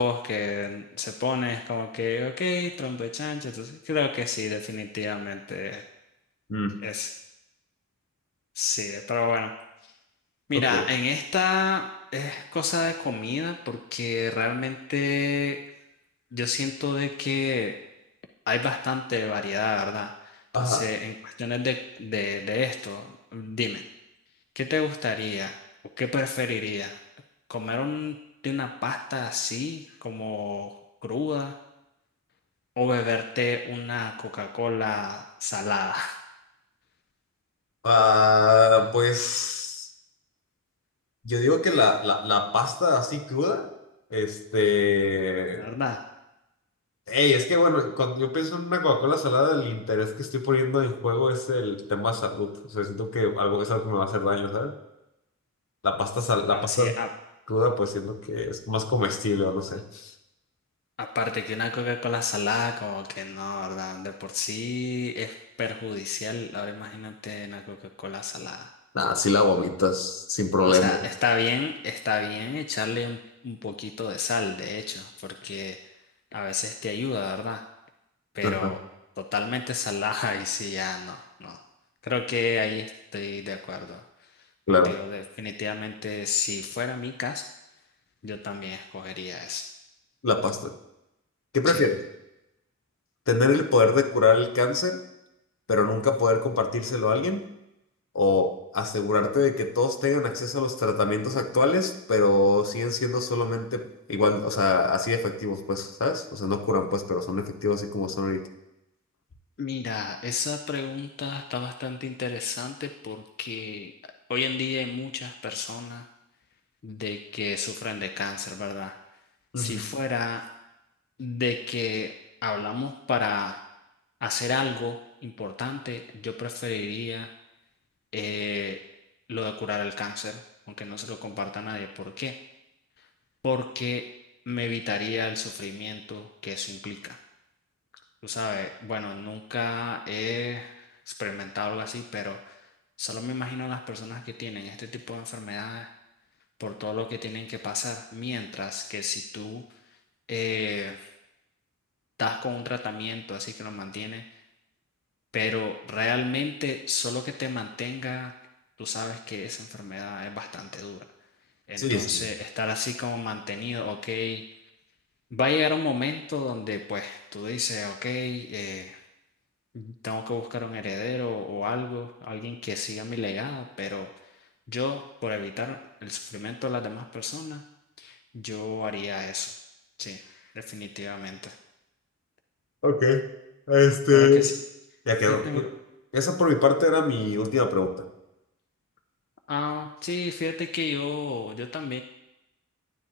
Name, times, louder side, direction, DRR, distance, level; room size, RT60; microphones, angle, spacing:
voice 1, 0.0-5.8 6.8-7.1 8.6-9.5 10.5-15.6 16.3-17.7 18.5-23.8 24.6-25.6 26.0-27.0 27.5-28.1 28.4-30.7 31.0-31.6 32.8-36.2 45.5-46.0 56.5-57.1 61.0-68.7 70.6-73.2 73.4-75.8 76.3-77.6 78.3-78.8 79.2-81.6 82.0-84.0 84.8-87.5 88.2-89.6 91.7-91.9 109.6-113.9 114.3-116.1 116.8-119.0 119.6-120.4 121.2-122.1 122.4-123.6 124.2-127.3 128.1-128.8 129.3-130.4 130.8-132.3 133.4-134.0 134.5-137.2 138.2-142.6 143.0-145.9 146.6-149.6 150.3-151.1 152.2-154.2 155.3-158.3 158.8-161.0 161.7-164.4 165.3-169.0 169.7-174.1 174.7-177.6 178.0-179.5 180.0-181.5 184.1-184.5 185.3-185.7 189.5-192.0, left 5 dB, 50° left, 7 dB, 0.4 m, -30 dB
voice 2, 20.5-20.9 37.8-39.9 41.2-43.7 44.1-45.7 47.1-54.7 55.8-56.9 57.5-60.1 68.9-71.0 78.4-78.7 84.7-84.9 90.2-90.7 91.5-92.0 93.3-95.0 95.7-97.4 98.1-108.4 119.5-119.8 161.8-162.1 182.8-183.2 183.7-184.5 185.1-185.6 186.1-187.9, left 4 dB, 75° left, 7 dB, 0.8 m, -23 dB
10.5 x 9.6 x 2.8 m, 0.89 s
head